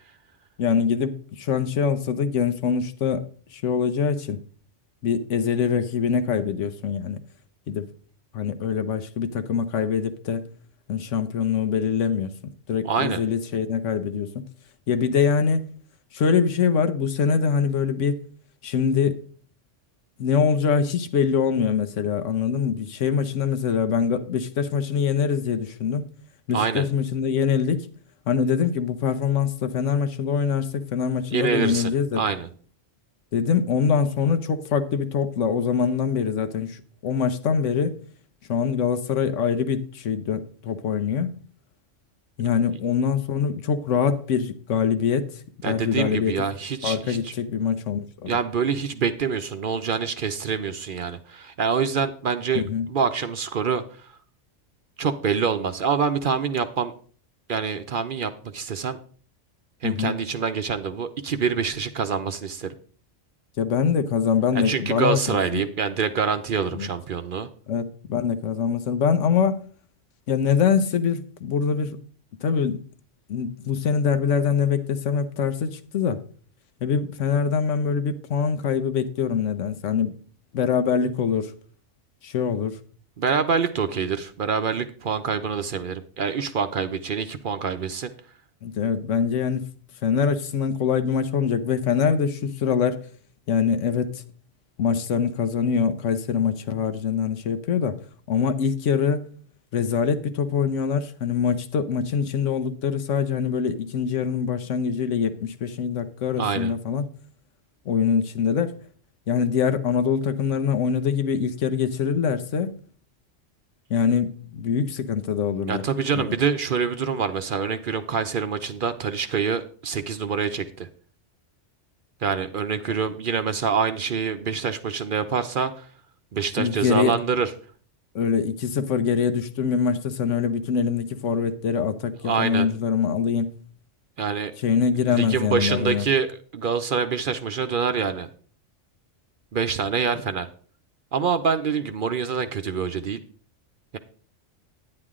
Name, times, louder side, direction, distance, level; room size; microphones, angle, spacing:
voice 1, 0.6-4.4 5.0-7.2 7.7-7.9 8.3-10.5 10.9-14.4 14.9-15.6 16.1-18.2 18.6-19.2 20.2-26.1 26.5-27.9 28.3-32.2 33.3-38.0 38.5-41.3 42.4-45.3 45.6-46.5 46.8-48.4 52.5-52.9 59.8-60.1 63.6-65.6 66.7-66.9 67.7-69.6 70.3-72.0 72.4-72.8 73.3-76.2 76.8-80.1 80.5-81.5 82.2-82.8 88.6-89.7 90.0-93.1 93.5-94.2 94.8-98.0 98.3-99.3 99.7-107.1 107.9-108.7 109.3-112.8 113.9-115.8 116.1-116.2 126.6-127.2 128.1-133.6 134.6-136.0, left 6 dB, 85° left, 1.1 m, -24 dB
voice 2, 12.8-13.2 26.5-26.9 31.3-32.5 45.6-47.3 48.3-52.6 52.9-53.8 55.0-56.9 57.5-59.0 59.8-62.7 64.5-67.5 83.2-88.1 106.4-106.7 115.7-120.9 122.2-125.9 126.3-127.5 132.2-132.7 134.2-134.5 135.0-138.3 139.5-140.5 141.1-143.2 143.9-144.0, right 6 dB, 55° right, 0.7 m, -26 dB
9.8 x 9.7 x 3.7 m
omnidirectional pair, 1.2 m